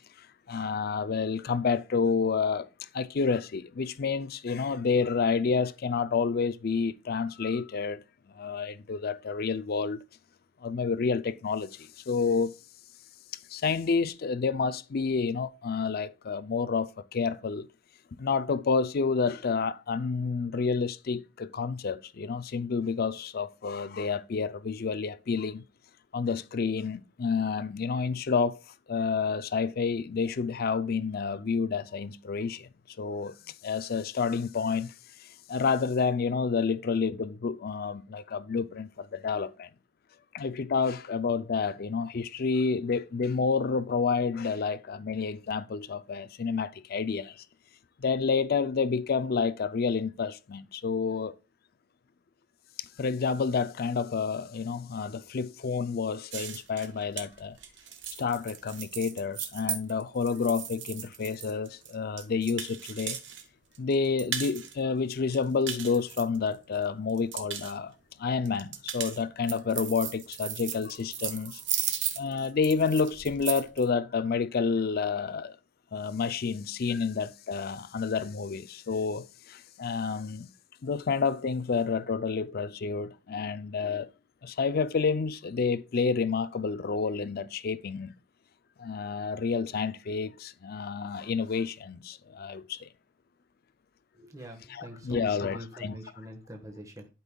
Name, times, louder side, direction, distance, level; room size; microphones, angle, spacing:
voice 1, 0.2-8.0 8.3-10.0 10.6-12.5 13.5-17.7 18.2-25.6 26.1-28.6 28.9-32.7 33.0-33.3 33.6-34.9 35.2-39.7 40.3-47.4 48.0-51.4 52.8-57.6 58.2-63.2 63.8-67.9 68.2-75.6 75.9-80.5 80.8-84.1 84.4-88.1 88.8-92.9 94.7-96.0, left 5 dB, 50° left, 0.4 m, -29 dB
sound 1, 56.3-63.4 63.7-64.7 65.1-66.8 67.1-67.7 68.5-73.8, right 10 dB, 65° right, 1.0 m, -36 dB
voice 2, 94.1-97.1, equal, 15° right, 1.3 m, -44 dB
11.5 x 5.4 x 2.3 m
head